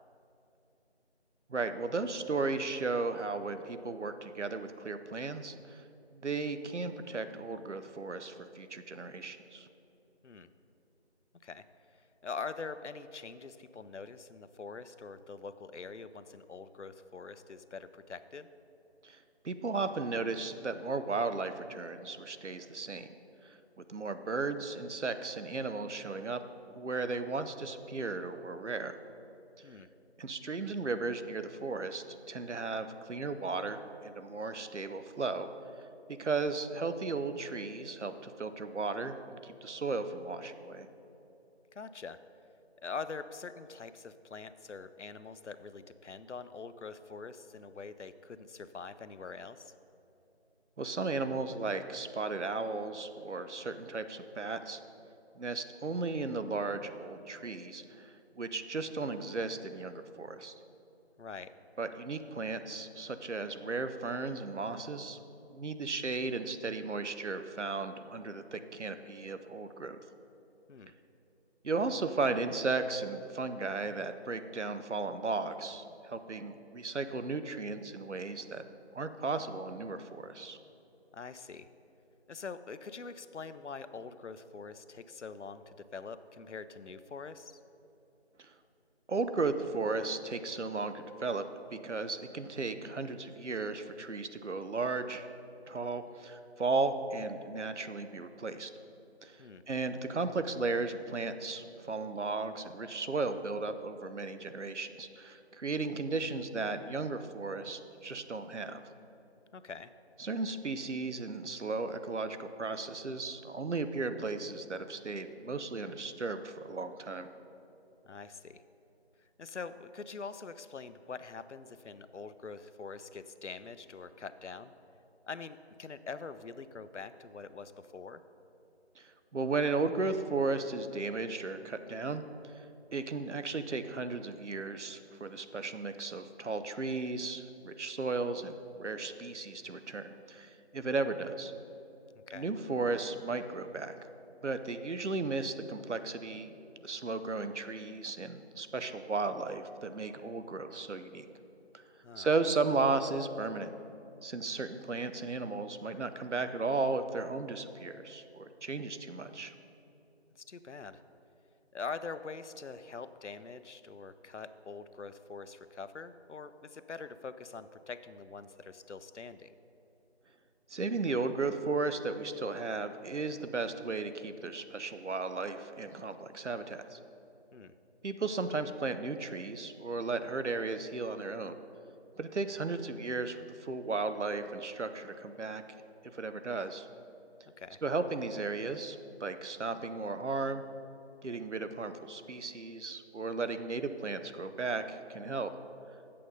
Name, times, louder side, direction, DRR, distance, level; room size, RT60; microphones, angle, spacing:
voice 1, 1.5-5.8 6.2-9.7 19.0-19.2 19.4-23.1 23.4-23.6 23.9-26.4 26.8-29.0 30.2-35.5 36.2-40.9 50.8-54.8 55.4-60.5 61.8-65.2 65.5-70.0 71.6-78.7 78.9-80.6 88.4-88.5 89.1-91.4 91.7-95.3 95.7-98.7 99.2-108.8 110.2-117.3 129.0-132.7 132.9-141.5 142.3-144.0 144.4-146.5 146.8-151.3 152.2-153.7 154.2-159.5 170.7-177.0 178.0-181.6 182.2-185.6 186.1-186.9 187.8-190.6 191.2-195.5, right 3 dB, 90° right, 10 dB, 0.7 m, -35 dB
voice 2, 12.2-18.5 29.6-29.9 41.7-42.2 42.8-49.7 61.2-61.5 70.7-70.9 81.1-81.7 82.3-87.6 99.4-99.6 109.5-109.9 118.0-118.6 119.4-124.7 125.3-128.2 142.3-142.5 152.0-152.3 160.4-161.0 161.7-169.5 177.5-177.7 187.6-187.8, left 5 dB, 85° left, 13 dB, 0.6 m, -44 dB
8.5 x 6.6 x 5.3 m, 3.0 s
figure-of-eight pair, 175°, 34 cm